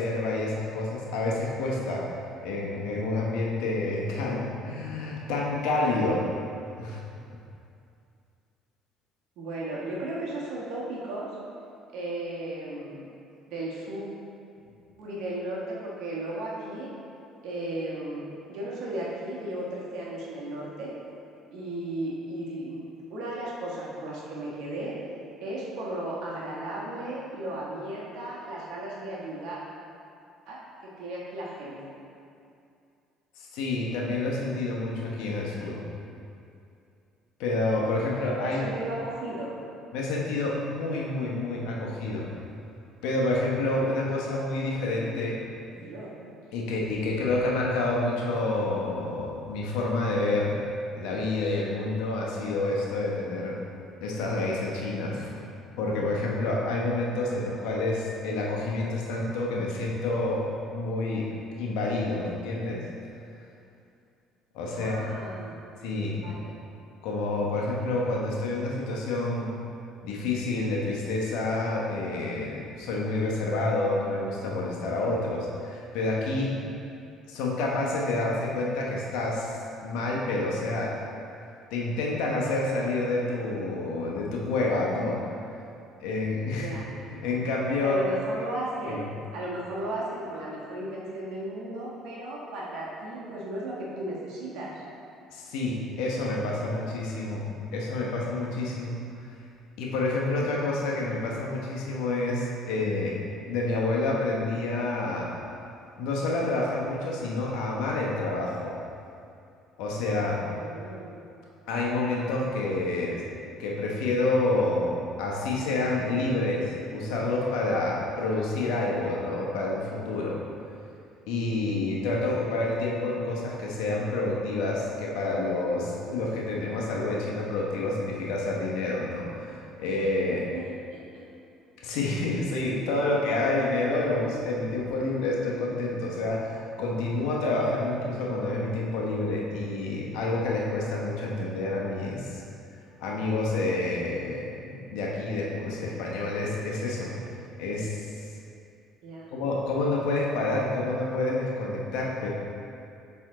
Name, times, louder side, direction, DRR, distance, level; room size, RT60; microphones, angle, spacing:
voice 1, 0.0-2.1 2.4-6.2 6.8-7.0 33.4-35.8 37.4-38.7 39.9-42.3 43.0-45.4 46.5-50.5 50.9-53.6 54.0-55.3 55.8-60.4 60.7-61.3 61.6-62.8 64.5-65.1 65.8-66.2 67.0-69.5 70.0-76.5 77.3-81.0 81.7-85.2 86.0-86.7 87.1-88.0 88.9-89.0 95.3-97.5 97.7-99.0 99.8-103.2 103.5-105.4 106.0-108.8 109.8-110.4 111.7-113.2 113.6-120.4 121.3-130.5 131.8-142.4 143.0-147.1 147.6-148.3 149.3-152.3, left 2 dB, 70° left, -2 dB, 1.0 m, -28 dB
voice 2, 9.4-11.3 11.9-13.0 13.5-14.1 15.0-16.9 17.4-20.9 21.5-22.8 23.1-25.0 25.4-29.6 30.5-31.8 38.4-39.5 45.7-46.1 64.7-65.6 66.1-66.5 86.5-86.9 87.8-89.0 89.3-94.8 110.4-111.2 130.5-130.6 130.9-131.0 149.0-149.3, right 1 dB, 65° right, -5 dB, 1.3 m, -35 dB
7.3 x 3.4 x 3.8 m, 2.5 s
hypercardioid pair, 55°, 0 cm